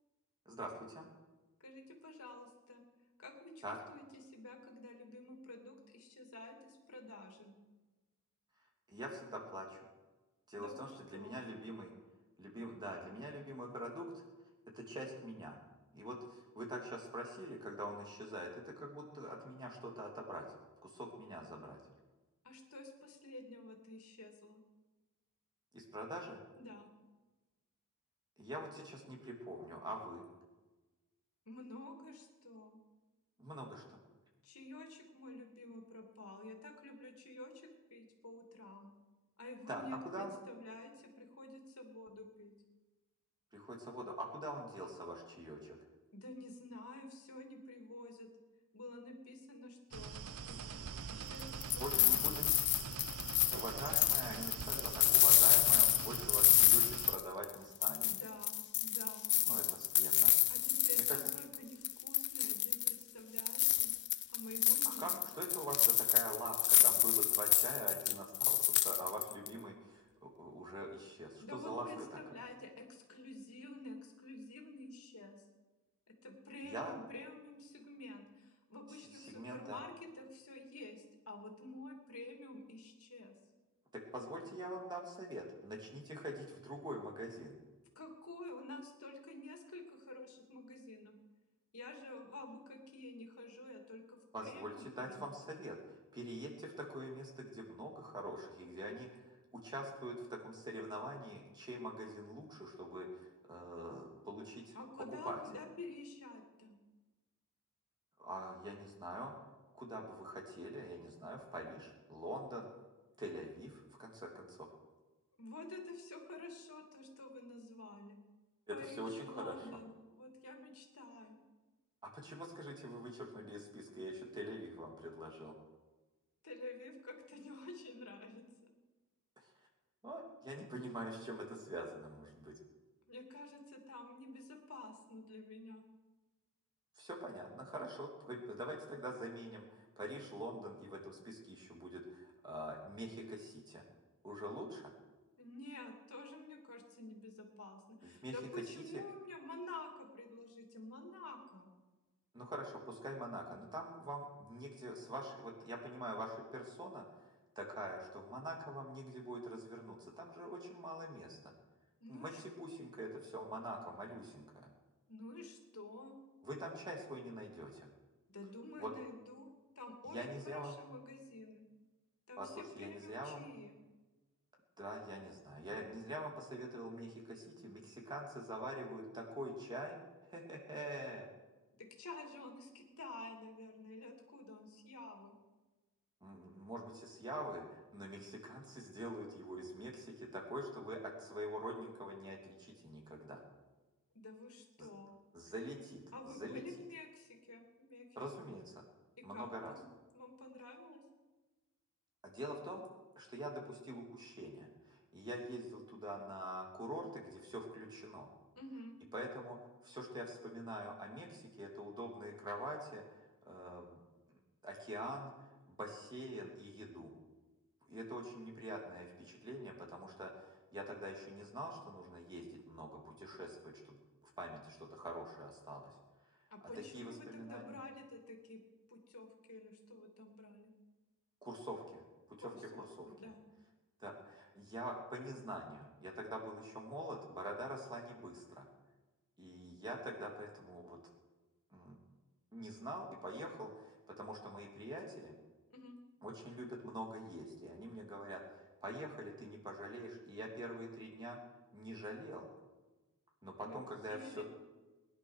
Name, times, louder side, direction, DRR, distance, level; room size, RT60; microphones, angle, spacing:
voice 1, 0.4-1.1 3.6-3.8 8.9-9.8 10.5-11.9 12.4-14.1 14.7-15.6 15.9-20.5 20.8-21.8 25.7-26.4 28.4-30.2 33.4-34.0 39.7-40.4 43.5-45.8 51.8-52.5 53.0-53.1 53.5-58.1 59.5-60.3 60.9-61.2 64.8-72.1 76.7-76.9 78.9-79.8 83.9-87.6 94.3-104.8 105.3-105.4 108.2-109.3 109.7-112.7 113.2-114.7 118.7-119.5 122.1-125.5 129.4-129.5 130.0-132.6 137.0-143.8 144.2-144.9 148.0-148.6 152.3-157.0 157.6-161.5 162.1-164.7 166.4-167.9 168.8-168.9 170.1-170.8 172.4-173.4 174.8-180.0 180.3-181.3 186.2-193.4 194.8-194.9 195.3-196.6 198.2-198.8 199.2-199.7 202.2-202.8 203.2-208.3 209.1-209.6 209.8-214.0 214.6-217.1 217.8-225.9 226.9-227.6 231.4-232.0 232.3-232.5 232.8-233.1 234.0-238.7 239.4-241.0 241.7-242.0 242.5-245.3 246.2-251.4 251.7-252.5 253.4-254.4, equal, 20° right, 1 dB, 2.7 m, -45 dB
voice 2, 1.6-2.8 3.2-7.5 10.6-11.4 22.4-24.6 26.6-26.9 31.5-32.8 34.4-38.9 39.4-42.5 46.1-48.3 48.7-52.5 58.0-59.3 60.5-63.9 64.3-65.2 71.4-75.4 76.1-83.3 87.9-91.1 91.7-95.3 104.7-106.8 115.4-118.2 118.7-121.4 126.4-128.7 133.1-135.8 145.4-151.7 162.0-162.4 165.1-166.2 168.3-171.6 172.3-173.8 181.8-185.4 194.1-195.2 196.1-198.3 199.2-199.9 200.1-201.0 208.6-209.0 226.5-228.6 228.9-230.7 232.4-233.4 245.7-246.0 253.6-253.8 254.1-254.4, left 2 dB, 75° left, 3 dB, 2.6 m, -51 dB
sound 1, 49.9-57.2, right 6 dB, 70° right, 0.7 m, -44 dB
sound 2, 51.4-57.5 57.8-61.6 61.8-63.0 63.4-69.5, left 17 dB, 50° left, 0.6 m, -29 dB
20.0 x 11.0 x 6.5 m, 1.2 s
head